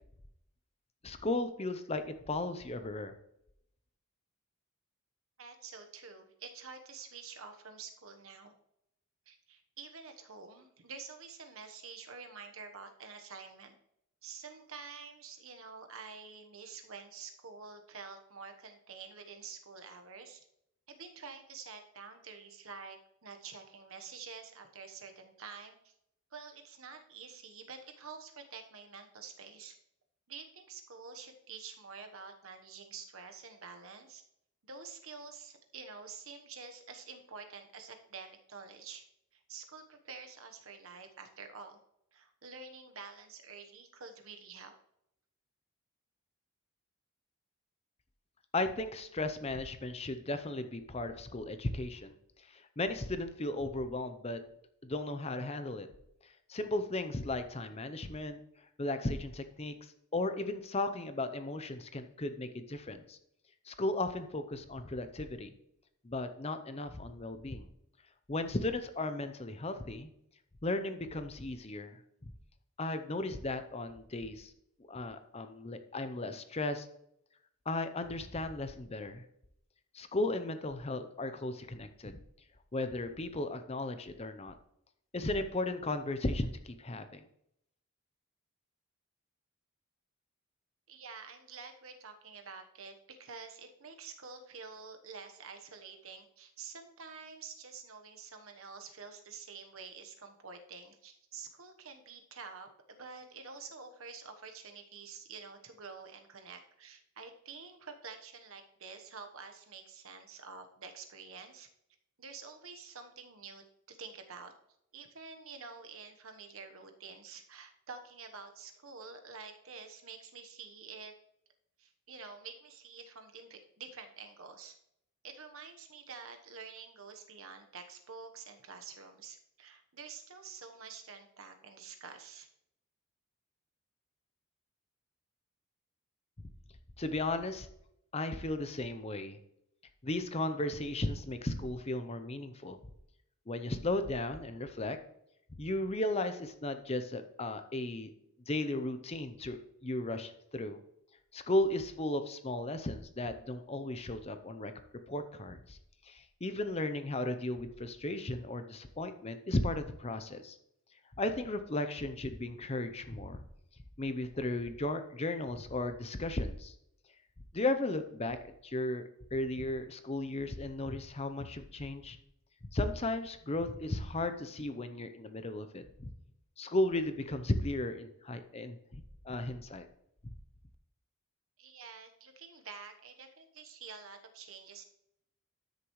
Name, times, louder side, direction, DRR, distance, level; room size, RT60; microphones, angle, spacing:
voice 1, 1.0-3.1 48.5-52.1 52.5-54.4 54.8-55.9 56.2-58.4 58.8-59.7 60.1-63.2 63.7-65.5 66.0-67.7 68.3-70.1 70.6-72.0 72.8-74.5 74.9-76.9 77.7-79.2 79.9-82.2 82.7-84.5 85.1-87.2 137.0-137.7 138.1-139.4 140.0-142.8 143.5-145.0 145.6-148.1 148.5-150.8 151.3-154.7 155.1-155.8 156.0-160.6 161.2-163.4 164.0-166.7 167.5-169.0 169.3-172.2 172.7-176.1 176.6-179.9, left 2 dB, 30° left, 9 dB, 0.7 m, -35 dB
voice 2, 5.4-8.5 9.3-13.8 14.2-20.5 20.9-25.9 26.3-29.8 30.3-34.2 34.6-39.1 39.3-41.8 42.1-44.7 90.9-111.7 112.2-114.5 114.9-121.1 121.8-124.8 125.2-132.5 181.6-184.9, right 5 dB, 70° right, 6 dB, 1.2 m, -48 dB
13.0 x 6.7 x 3.1 m, 0.76 s
head